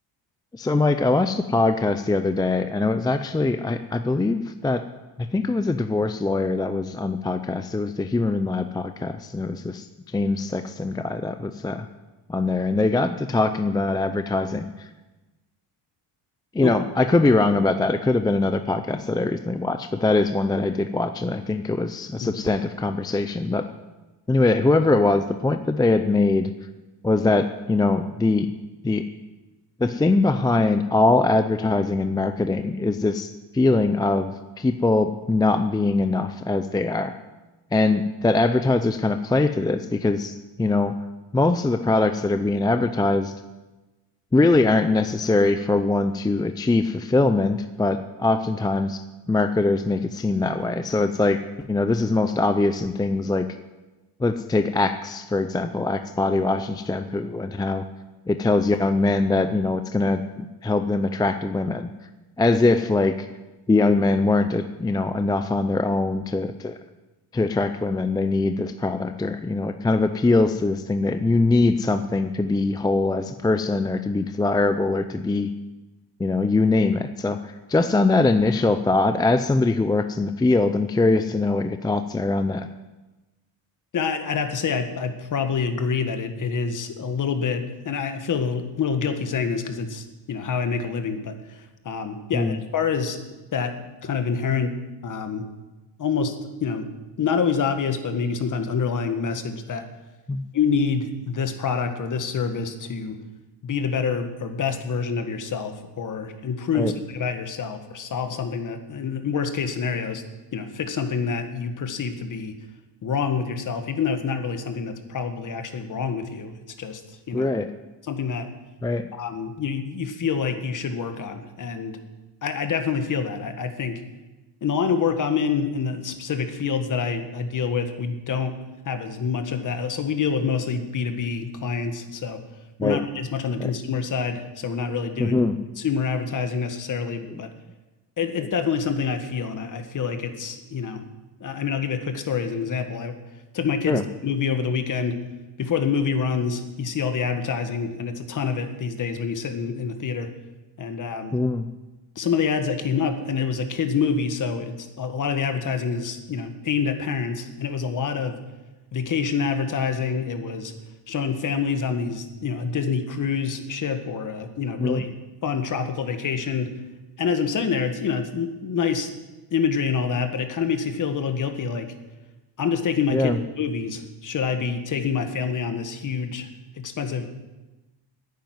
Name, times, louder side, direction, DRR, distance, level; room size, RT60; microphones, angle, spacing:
voice 1, 0.5-4.8 5.2-11.9 12.3-14.9 16.5-23.7 24.3-26.5 27.0-28.5 28.8-29.0 29.8-37.2 37.7-40.9 41.3-43.3 44.3-51.4 51.7-53.5 54.2-57.8 58.3-61.9 62.4-63.3 63.7-66.8 67.3-75.5 76.2-82.7 92.3-92.6 100.3-100.4 106.7-106.9 117.3-117.7 118.8-119.0 132.8-133.0 133.6-133.7 135.2-135.6 143.9-144.0 151.3-151.7 164.8-165.0 173.1-173.4, left 3 dB, 10° left, 9 dB, 0.5 m, -22 dB
voice 2, 83.9-93.2 93.5-93.7 94.0-94.7 95.0-95.4 96.0-96.3 96.6-96.9 97.2-99.8 100.5-103.2 103.6-110.2 110.5-112.5 113.0-117.5 118.0-118.5 119.1-122.0 122.4-124.0 124.6-128.5 128.8-132.4 132.8-135.4 135.8-137.5 138.2-141.1 141.4-143.1 143.5-145.2 145.6-150.3 150.8-151.3 152.1-158.4 158.9-160.7 161.1-165.1 165.4-166.7 167.2-169.1 169.5-171.9 172.6-176.5 176.7-177.3, left 6 dB, 45° left, 7 dB, 1.7 m, -26 dB
10.5 x 9.3 x 9.5 m, 1.1 s
cardioid pair, 120°, 44 cm